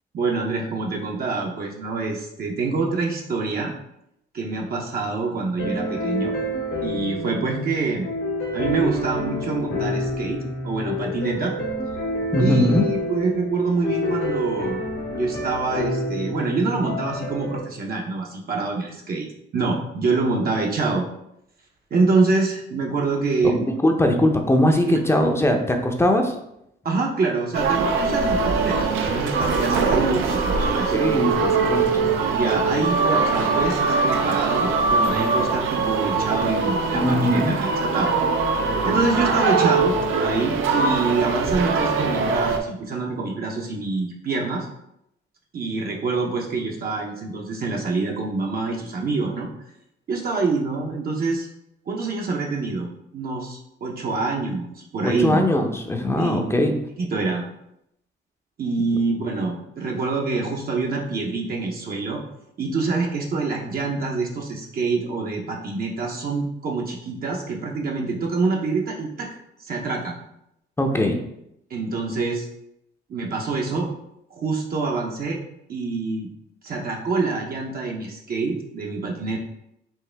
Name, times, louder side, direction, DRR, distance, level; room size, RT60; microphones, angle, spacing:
voice 1, 0.1-3.7 4.3-6.3 6.8-8.1 8.5-11.5 12.4-14.8 15.1-19.3 19.5-21.0 21.9-23.6 24.9-25.0 26.8-31.0 32.3-38.2 38.8-44.7 45.5-49.5 50.1-51.5 51.9-52.9 53.1-54.7 54.9-55.5 56.2-56.6 57.0-57.4 58.6-62.2 62.6-69.3 69.6-70.2 71.7-72.5 73.1-73.9 74.3-75.4 75.7-76.3 76.6-79.4, right 3 dB, 50° right, -1 dB, 0.8 m, -26 dB
sound 1, 5.6-17.6, left 1 dB, 90° left, 1.6 m, -28 dB
voice 2, 12.3-12.8 23.4-26.4 30.9-32.1 36.9-37.6 55.0-56.7 70.8-71.2, left 1 dB, 15° left, 4 dB, 0.6 m, -20 dB
sound 2, 27.5-42.6, right 4 dB, 80° right, 0.6 m, -22 dB
4.6 x 2.9 x 3.4 m, 0.80 s
cardioid pair, 90°, 20 cm